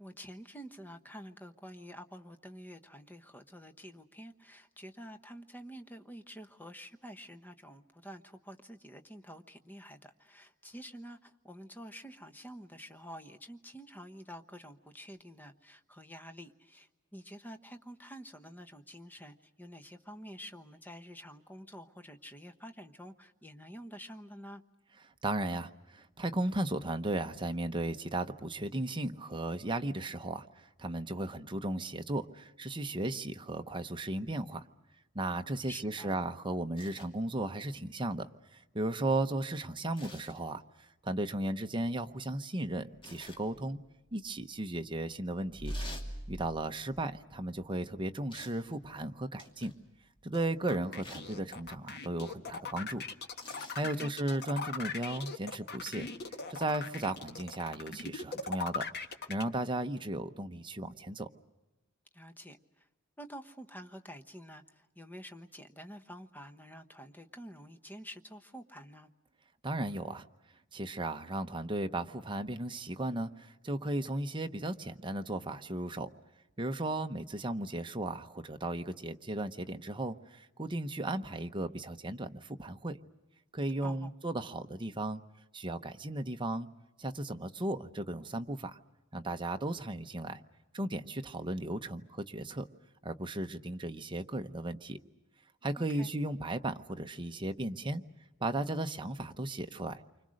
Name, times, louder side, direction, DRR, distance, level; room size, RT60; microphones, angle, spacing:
voice 1, 0.0-24.6 35.7-36.2 53.9-54.1 62.1-62.9 63.2-69.1 83.8-84.1 95.8-96.1, equal, 10° left, 8 dB, 1.1 m, -49 dB
voice 2, 25.2-34.6 35.1-40.6 41.0-43.8 44.1-45.7 46.3-49.7 50.2-53.0 53.7-56.1 56.5-58.9 59.3-61.3 69.6-70.2 70.7-76.1 76.6-83.0 83.5-85.2 85.5-86.7 87.0-88.8 89.1-90.4 90.7-92.7 93.0-95.0 95.6-98.0 98.4-100.0, right 1 dB, 25° right, 7 dB, 0.9 m, -35 dB
sound 1, 36.8-37.1 40.0-40.4 43.0-43.4 45.7-46.1 48.3-48.6 49.4-49.8 51.0-51.4 53.4-53.8 55.3-55.4, left 2 dB, 25° left, 2.8 m, -49 dB
sound 2, 42.9-44.0 45.5-48.0 48.5-48.6 51.6-51.8, right 1 dB, 40° right, 5.5 m, -43 dB
sound 3, 50.3-59.4, left 4 dB, 50° left, 1.6 m, -39 dB
29.0 x 25.0 x 6.5 m, 1.0 s
head